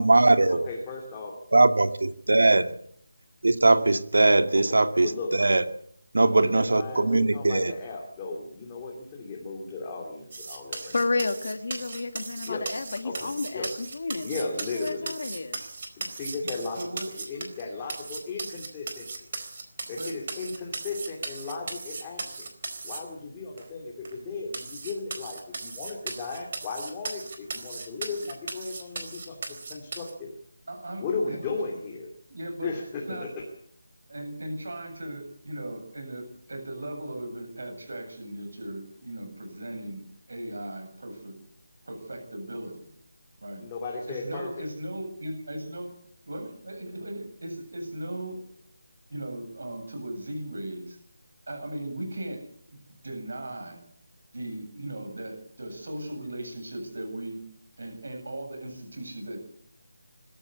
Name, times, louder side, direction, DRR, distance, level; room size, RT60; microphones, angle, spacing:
voice 1, 0.0-0.6 1.5-2.7 3.4-5.6 6.1-7.7, right 2 dB, 80° right, 9 dB, 2.3 m, -20 dB
voice 2, 0.6-1.3 4.5-5.3 6.2-10.9 12.4-12.7 13.0-13.7 14.2-15.1 16.0-16.8 17.3-19.3 19.9-22.5 22.8-30.3 31.0-32.1 32.6-33.4 43.6-44.6, left 3 dB, 15° left, -1 dB, 2.7 m, -36 dB
sound 1, 10.3-17.6 17.9-23.0 23.6-23.7 24.1-24.2 24.5-30.1, right 3 dB, 35° right, 4.1 m, -37 dB
voice 3, 10.9-14.5 14.7-15.6, left 3 dB, 50° left, 9 dB, 1.8 m, -31 dB
voice 4, 16.8-17.1 20.0-20.1 30.7-31.4 32.3-32.7 33.1-33.2 34.1-41.3 41.9-42.9 43.4-43.7 44.1-45.9 46.2-48.4 49.1-51.0 51.5-52.4 52.7-52.8 53.0-53.8 54.3-57.4 57.8-59.5, right 1 dB, 60° right, 4 dB, 7.7 m, -37 dB
24.5 x 14.0 x 8.3 m, 0.66 s
figure-of-eight pair, 175°, 0 cm